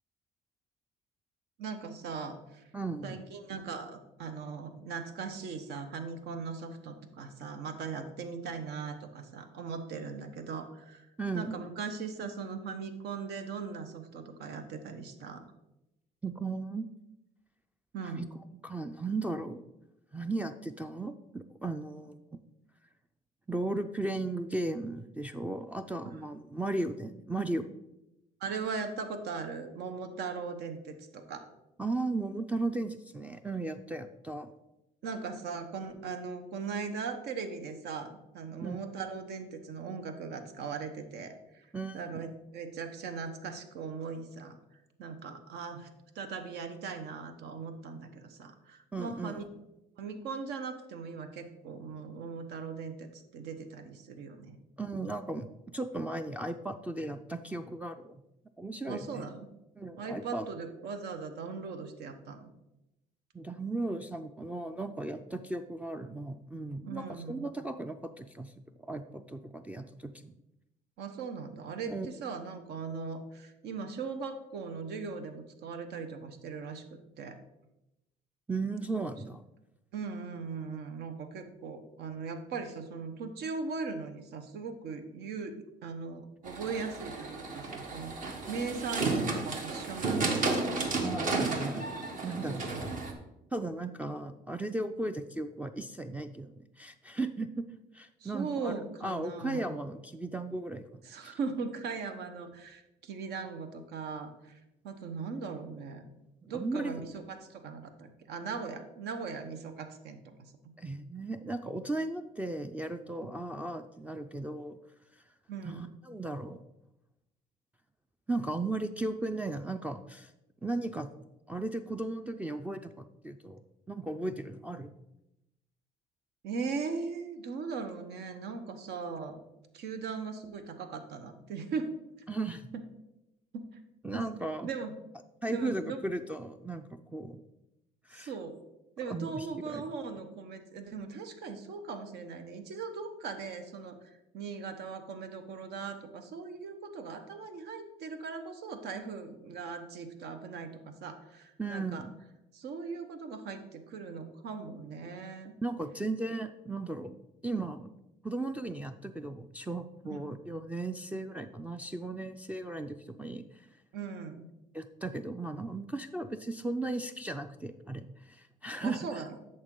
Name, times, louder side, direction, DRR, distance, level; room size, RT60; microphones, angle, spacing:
voice 1, 1.6-2.6 3.0-11.1 11.3-15.4 17.9-18.2 28.4-31.5 35.0-41.7 41.9-44.6 45.0-45.9 46.1-49.4 50.0-54.6 58.9-59.5 60.0-62.5 66.8-67.4 71.0-77.4 79.9-88.1 88.5-90.7 92.4-92.9 98.2-99.7 101.0-106.0 106.5-110.5 113.2-113.3 115.5-115.8 126.4-129.4 129.7-131.9 132.7-132.8 133.5-133.7 134.1-134.3 134.6-134.9 135.5-136.0 138.1-138.6 139.0-152.0 152.5-155.5 160.1-160.2 163.9-164.5 168.8-169.4, right 5 dB, 75° right, 8 dB, 0.9 m, -39 dB
voice 2, 2.7-3.2 11.2-11.6 16.2-16.8 18.6-19.6 20.1-22.4 23.5-27.7 31.8-34.5 38.6-38.8 41.7-42.0 48.9-49.4 54.8-58.2 58.6-59.3 59.8-60.5 63.3-68.5 68.9-70.3 71.9-72.1 78.5-79.4 91.0-91.9 92.2-92.6 93.5-97.6 97.9-98.7 99.0-101.4 106.5-107.0 110.8-114.8 115.6-116.6 118.3-120.3 120.6-121.1 121.5-123.6 123.9-124.9 132.3-132.7 134.0-134.7 135.4-137.4 138.1-138.3 139.1-139.8 151.6-152.2 155.6-157.2 157.4-157.9 158.2-163.4 164.7-169.2, right 2 dB, 10° right, 3 dB, 0.3 m, -36 dB
sound 1, 86.4-93.1, right 3 dB, 50° right, 1.3 m, -33 dB
8.6 x 6.4 x 3.7 m, 0.91 s
cardioid pair, 110°, 17 cm